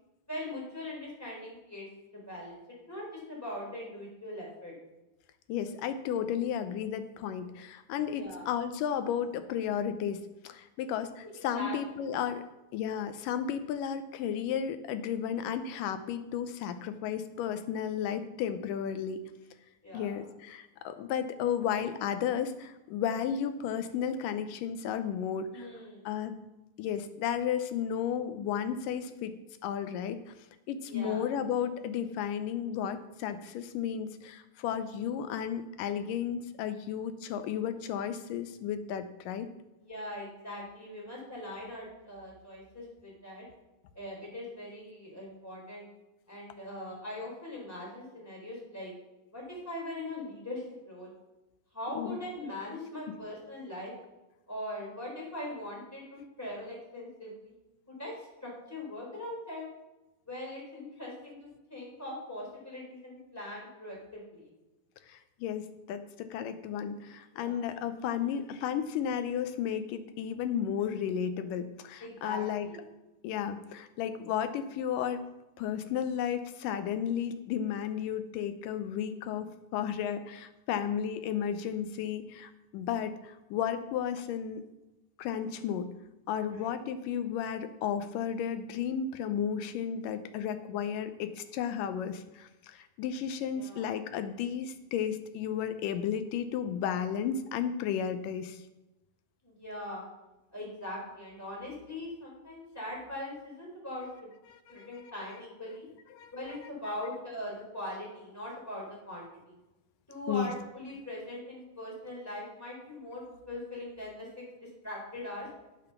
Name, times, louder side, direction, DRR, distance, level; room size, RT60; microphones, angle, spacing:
voice 1, 0.3-1.9 2.1-2.6 2.9-4.7 8.1-8.4 9.1-9.2 11.2-12.1 19.8-20.3 25.5-26.1 30.8-31.2 39.8-43.5 43.9-45.9 46.3-48.9 49.3-51.1 51.7-53.9 54.5-57.5 57.9-59.7 60.3-64.5 67.3-67.6 72.0-72.8 86.5-86.8 93.5-94.0 99.4-100.0 100.5-104.3 104.7-105.9 106.3-109.5 110.1-115.5, left 1 dB, 5° left, -3 dB, 3.9 m, -41 dB
voice 2, 5.5-12.4 12.7-19.2 19.9-25.7 26.1-26.4 26.8-29.3 29.6-30.2 30.7-39.5 52.0-52.2 53.1-53.2 65.1-72.7 73.2-75.2 75.6-84.6 85.2-85.9 86.3-98.6 104.7-104.9 106.2-106.3 110.3-110.5, left 8 dB, 90° left, 10 dB, 2.4 m, -33 dB
10.0 x 7.1 x 5.9 m, 1.0 s
omnidirectional pair, 3.7 m